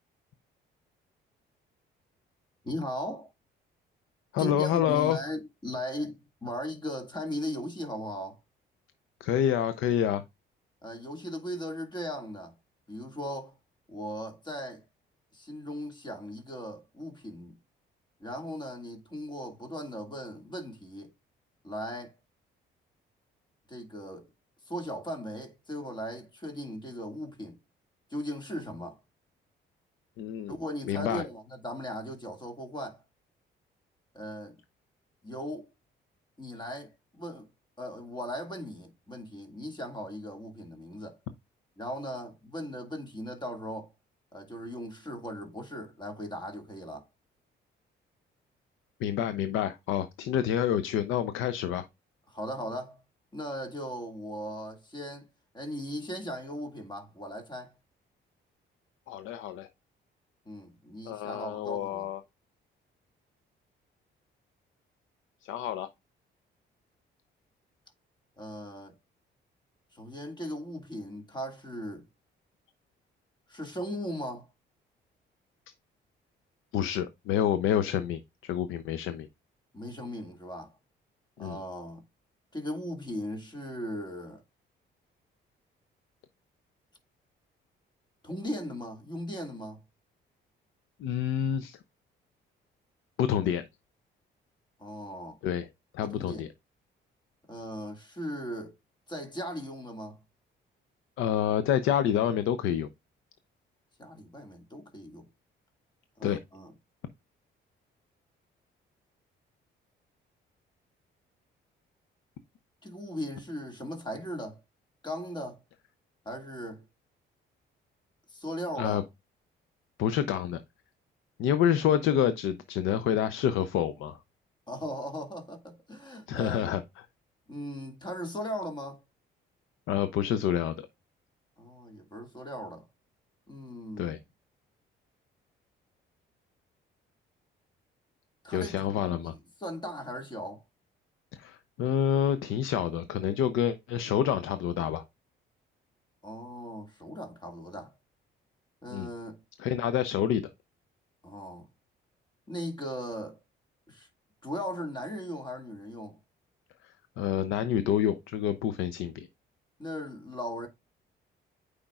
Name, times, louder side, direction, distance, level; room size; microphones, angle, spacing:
voice 1, 2.6-3.3 4.4-8.4 10.8-12.5 12.9-13.5 13.9-14.8 15.3-17.6 18.2-21.1 21.6-22.2 23.7-24.3 24.7-27.6 28.1-29.0 30.5-33.0 34.1-34.6 35.2-35.7 36.4-37.5 37.8-41.2 41.8-43.9 44.3-47.1 52.3-53.0 53.3-55.2 55.5-57.7 60.5-62.1 68.4-69.0 69.9-72.1 73.5-74.5 79.7-80.7 81.4-82.0 82.5-84.4 88.2-89.8 94.8-95.4 96.0-96.5 97.5-98.7 99.1-100.2 104.0-105.3 106.2-106.7 112.8-114.6 115.0-115.6 116.3-116.8 118.3-119.0 124.7-126.7 127.5-129.0 131.6-132.9 133.5-134.2 138.4-139.3 139.6-140.6 146.2-147.9 148.8-149.4 151.2-151.7 152.5-153.4 153.9-154.1 154.4-156.2 159.8-160.7, equal, 20° left, 2.0 m, -38 dB
voice 2, 4.3-5.2 9.2-10.2 30.2-30.6 30.9-31.2 49.0-51.9 59.1-59.7 61.1-62.2 65.4-65.9 76.7-79.3 81.4-81.6 91.0-91.8 93.2-93.6 95.4-95.7 95.9-96.5 101.2-102.9 106.2-106.4 118.8-119.0 120.0-120.6 121.4-124.2 126.3-126.8 129.9-130.9 134.0-134.2 138.5-139.3 141.4-145.0 148.9-149.1 149.6-150.5 157.2-159.3, left 10 dB, 90° left, 0.6 m, -28 dB
8.8 x 5.0 x 2.4 m
cardioid pair, 90°, 20 cm